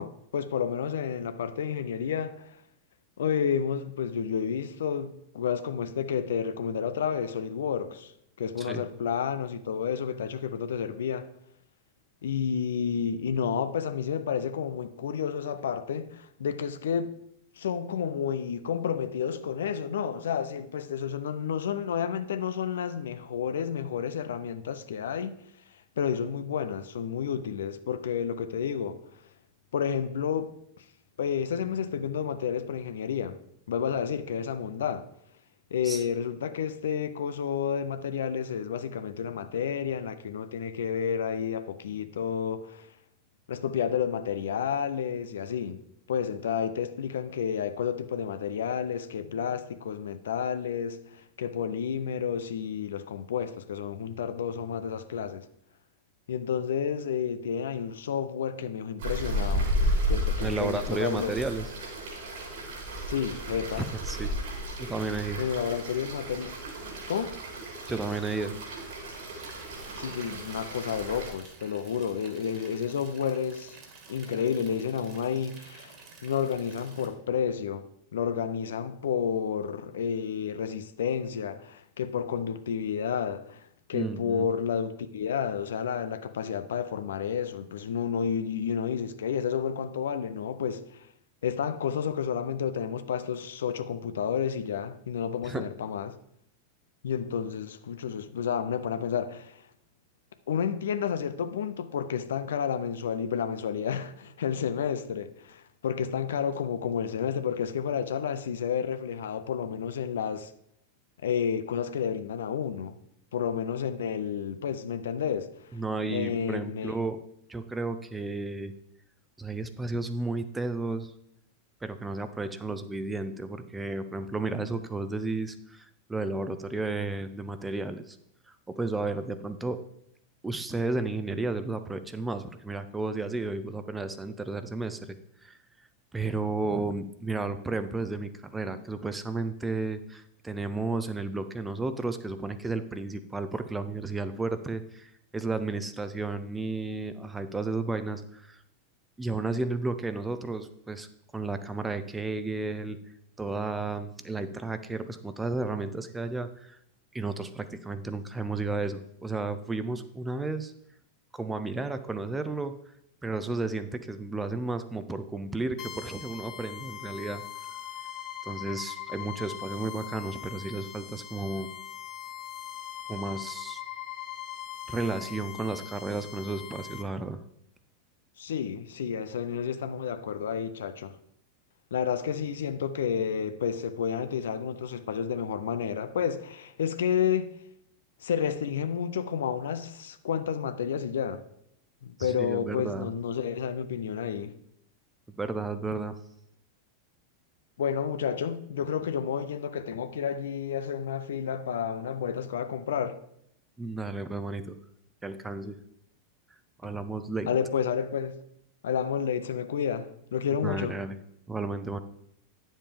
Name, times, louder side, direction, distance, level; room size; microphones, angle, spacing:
voice 1, 0.0-2.5 3.2-8.1 8.4-11.3 12.2-17.1 17.6-25.4 26.0-29.0 29.7-30.5 31.2-33.4 33.7-35.1 35.7-42.9 43.5-45.8 46.1-51.0 51.4-55.5 56.3-59.7 60.1-61.3 63.1-63.9 65.4-66.6 67.1-67.4 70.0-73.8 74.1-75.9 76.2-77.8 78.1-83.6 83.9-91.0 91.4-96.2 97.0-99.6 100.5-110.5 111.2-112.9 113.3-115.5 116.1-116.9 178.4-181.1 181.9-187.5 188.2-191.4 192.0-194.5 197.8-203.2 207.5-208.3 208.8-211.0, left 7 dB, 65° left, 0.5 m, -30 dB
sound 1, 59.0-71.3, equal, 60° right, 3.0 m, -33 dB
voice 2, 60.4-61.7 64.1-64.3 64.8-65.4 67.9-68.5 83.9-84.5 95.4-95.7 115.7-117.2 117.5-118.7 119.4-121.1 121.8-128.2 128.7-129.8 130.4-135.5 136.1-148.6 149.2-151.1 151.3-153.0 153.4-156.8 157.1-160.7 161.3-162.8 163.2-167.4 168.5-171.7 173.1-173.8 174.9-177.4 192.2-193.1 195.3-196.2 203.8-204.8 205.2-205.8 206.8-207.6 210.6-211.2 211.5-212.0, right 3 dB, 10° right, 0.7 m, -33 dB
sound 2, 69.4-77.1, right 4 dB, 40° right, 2.1 m, -51 dB
sound 3, 165.8-177.0, left 11 dB, 40° left, 1.1 m, -41 dB
10.0 x 7.2 x 3.5 m
figure-of-eight pair, 90°, 0 cm